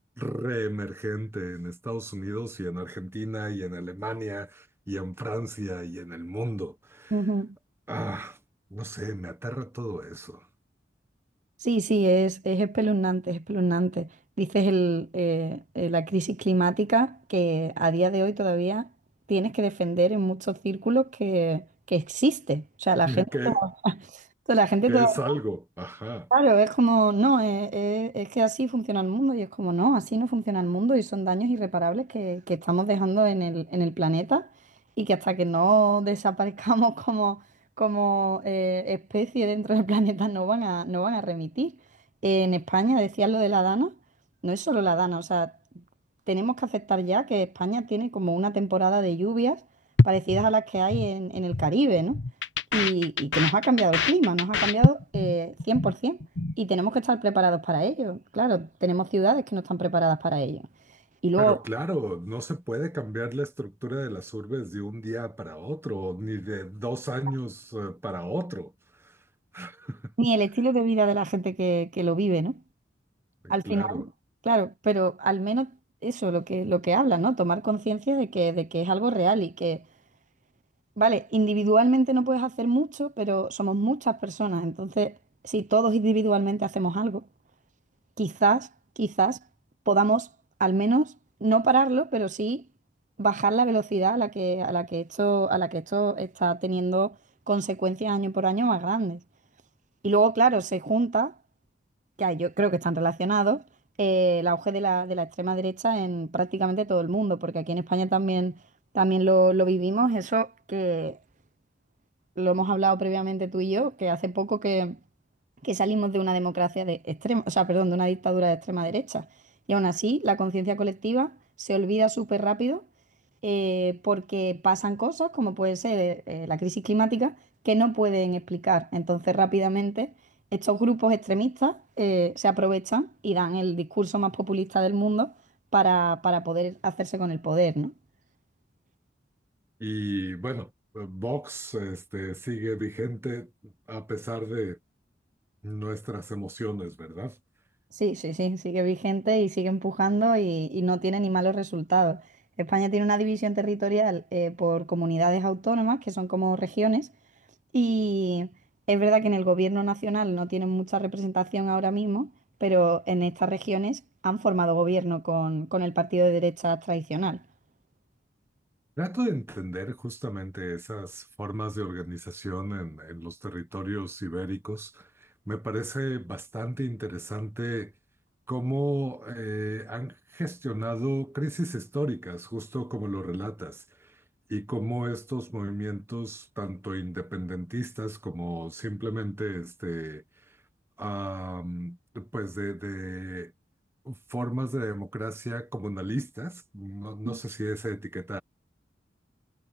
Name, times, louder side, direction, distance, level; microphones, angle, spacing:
voice 1, 0.2-7.3 7.9-8.4 8.7-10.5 23.0-23.6 24.9-26.3 61.4-68.7 69.0-69.2 69.5-70.1 73.4-74.1 139.8-144.8 145.6-147.4 169.0-177.9 178.5-184.2 184.5-190.2 191.0-193.5 194.0-198.4, right 1 dB, 15° right, 0.9 m, -33 dB
voice 2, 7.1-7.5 11.6-14.1 14.4-18.9 19.3-23.9 24.5-25.3 26.3-34.5 35.0-37.4 37.8-41.7 42.2-43.9 44.4-45.5 46.3-49.6 50.0-52.2 52.7-56.2 56.6-60.6 61.2-61.6 70.2-72.5 73.5-74.1 74.4-75.7 76.0-79.8 81.0-85.2 85.4-87.2 88.2-88.7 89.0-89.4 89.9-90.3 90.6-91.1 91.4-92.6 93.2-97.2 97.5-99.2 100.0-101.3 102.2-103.6 104.0-108.5 108.9-111.2 112.4-115.0 115.6-119.3 119.7-121.3 121.6-122.8 123.4-127.4 127.6-130.1 130.5-135.3 135.7-137.9 148.0-152.2 152.6-157.1 157.7-158.5 158.9-162.3 162.6-167.4 197.2-197.4, right 3 dB, 45° right, 0.8 m, -24 dB
sound 1, 50.0-51.1 51.4-51.7 52.0-55.3 55.6-55.9 56.2-56.6, left 3 dB, 90° left, 1.2 m, -24 dB
head